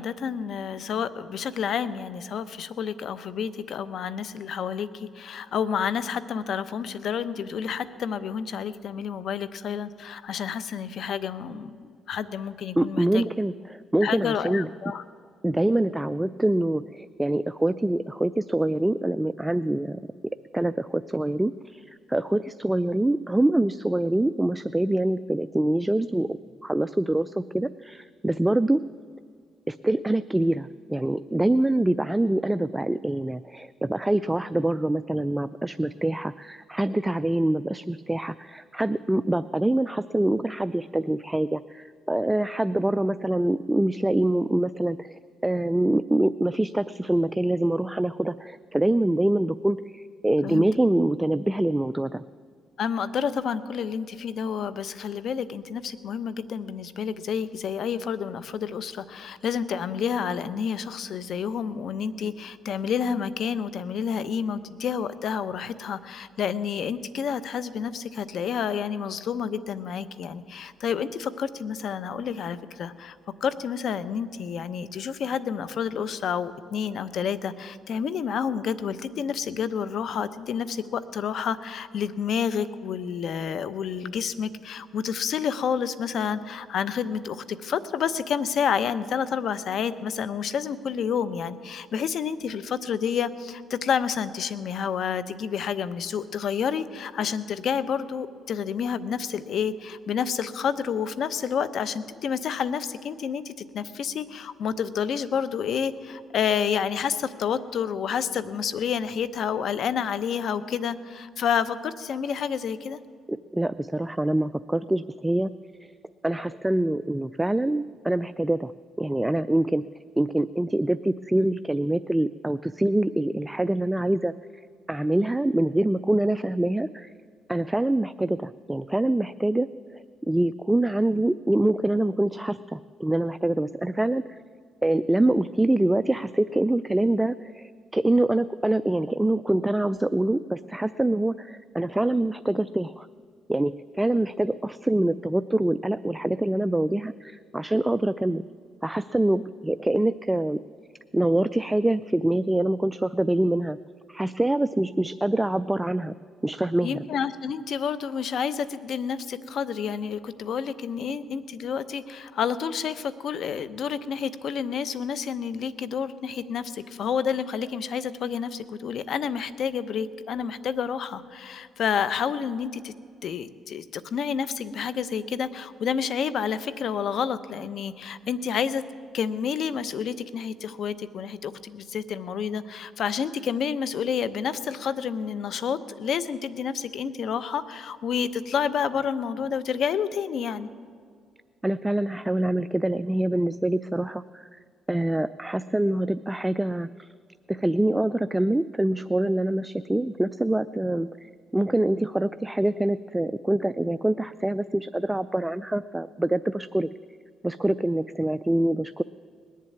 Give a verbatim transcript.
عادةً سواء بشكل عام يعني، سواء في شغلِك أو في بيتِك أو مع الناس اللي حواليكِ أو مع ناس حتى ما تعرفيهمش، لدرجة أنتِ بتقولي حتى ما بيهونش عليكِ تعملي موبايلِك silence عشان حاسة إن في حاجة م حد ممكن م يكون محتاج ممكن ممكن حاجة رائعة عشان بصراحة. دايمًا اتعودت إنه يعني إخواتي إخواتي الصغيرين أنا م عندي تلات إخوات صغيرين، فإخواتي الصغيرين هم مش صغيرين هم شباب يعني في الteenagers وخلّصوا دراسة وكده، بس برضه still أنا الكبيرة، يعني دايمًا بيبقى عندي أنا بابقى قلقانة، بابقى خايفة واحدة برّه مثلًا ما ابقاش مرتاحة، حد تعبان ما ابقاش مرتاحة، حد م بابقى دايمًا حاسة إن ممكن حد يحتاجني في حاجة، آآ حد برّه مثلًا مش لاقي م مثلًا آآ م م ما فيش تاكسي في المكان لازم أروح أنا آخُدها، فدايمًا، دايمًا باكون آآ دماغي فهمتِك. متنبهة للموضوع ده. أنا مقدّرة طبعًا كل اللي أنتِ فيه دوّة، بس خلّي بالِك أنتِ نَفْسِك مهمة جدًا بالنسبة لِك زيِّك زي أي فرد من أفراد الأسرة، لازم تعامليها على إن هي شخص زيّهم، وإن أنتِ تعملي لها مكان وتعملي لها قيمة وتدّيها وقتها وراحتها، لإن أنتِ كده هتحاسبي نَفْسِك هتلاقيها يعني مظلومة جدًا معاكِ يعني. طيب أنتِ فكّرتِ مثلًا هاقول لِك على فكرة، فكّرتِ مثلًا إن أنتِ يعني تشوفي حد من أفراد الأسرة أو اتنين أو تلاتة تعملي معاهم جدول، تدّي لنَفْسِك جدول راحة، تدّي لنَفْسِك وقت راحة لدماغِك ول ولجسمِك، وتفصلي خالص مثلًا عن خدمة أختِك، فترة بس كام ساعة يعني تلات، أربع ساعات مثلًا ومش لازم كل يوم يعني، بحيث إن أنتِ في الفترة ديّة تطلعي مثلًا تشمي هوا، تجيبي حاجة من السوق، تغيّري عشان ترجعي برضه تخدميها بنفس الإيه، بنفس القدر وفي نفس الوقت عشان تدّي مساحة لنفسِك أنتِ إن أنتِ تتنفّسي وما تفضليش برضه إيه، آآ يعني حاسة بتوتُّر وحاسة بمسؤولية ناحيتها وقلقانة عليها وكده، ففكّرتِ تعملي حاجة زي كده؟ لأ بصراحة أنا ما فكّرتش، بس هي أنا حاسة إنه إنه فعلًا أنا محتاجة ده، يعني أنا يمكن يمكن أنتِ قدرتِ تصيغي الكلمات ال أو تصيغي ال الحاجة اللي أنا عايزة أعملها من غير ما أكون أنا فاهماها، أنا فعلًا محتاجة ده، يعني فعلًا محتاجة يكون عندي ممكن أنا ما كنتش حاسة إن أنا محتاجة ده، بس أنا فعلًا آآ لمّا قُلتِ لي دلوقتي حسيت كإنه الكلام ده كإنه أنا ك أنا يعني كإنه كنت أنا عاوزة أقوله، بس حاسة إن هو أنا فعلًا محتاجة أرتاح، يعني فعلًا محتاجة أفصل من التوتر والقلق والحاجات اللي أنا باواجهها عشان أقدر أكمّل، فحاسة إنه كإنِّك نوّرتِ حاجة في دماغي أنا ما كنتش واخدة بالي منها، حاساها بس مش مش قادرة أعبّر عنها، مش فاهماها. يمكن عشان أنتِ برضه مش عايزة تدّي لنفسِك قدْر، يعني كنت باقول لِك إن إيه، أنتِ دلوقتي على طول شايفة كل دورِك ناحية كل الناس وناسية إن ليكِ دور ناحية نفسِك، فهو ده اللي مخلّيكِ مش عايزة تواجهي نفسِك وتقولي أنا محتاجة break أنا محتاجة راحة، فحاولي إن أنتِ تت ت تقنعي نفسِك بحاجة زي كده، وده مش عيب على فكرة ولا غلط، لإن أنتِ عايزة تكمّلي مسؤوليتِك ناحية إخواتِك وناحية أختِك بالذات المريضة، فعشان تكمّلي المسؤولية بنفس القدر من النشاط، لازم تدّي نفسِك أنتِ راحة، وتطلعي بقى برّه الموضوع ده وترجعي له تاني يعني. أنا فعلًا هاحاول أعمل كده، لإن هي بالنسبة لي بصراحة آآ حاسة إنه هتبقى حاجة تخلّيني أقدر أكمّل في المشوار اللي أنا ماشية فيه، وفي نفس الوقت آمم ممكن أنتِ خرّجتِ حاجة كانت كنت يعني كنت حاساها بس مش قادرة أعبّر عنها، فبجد باشكرِك، باشكرِك إنِّك سمعتيني، باشكرِك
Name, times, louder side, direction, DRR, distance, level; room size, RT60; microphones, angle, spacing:
voice 1, 0.0-13.2 14.0-15.0 50.4-50.7 52.8-73.2 73.4-113.0 156.8-172.9 173.2-178.8 179.1-190.7, left 7 dB, 65° left, 15 dB, 0.7 m, -29 dB
voice 2, 12.8-14.7 15.4-20.0 20.5-28.8 29.7-52.2 113.3-115.5 115.8-115.9 116.2-118.7 119.0-119.8 120.2-124.3 124.9-127.1 127.5-134.4 134.8-143.1 143.5-148.4 148.8-150.6 151.1-153.8 154.1-156.1 156.4-157.0 191.6-194.5 194.9-197.1 197.5-206.9 207.4-209.0, right 1 dB, 10° right, 14 dB, 0.3 m, -25 dB
20.0 x 7.5 x 9.4 m, 2.1 s
cardioid pair, 90°, 0 cm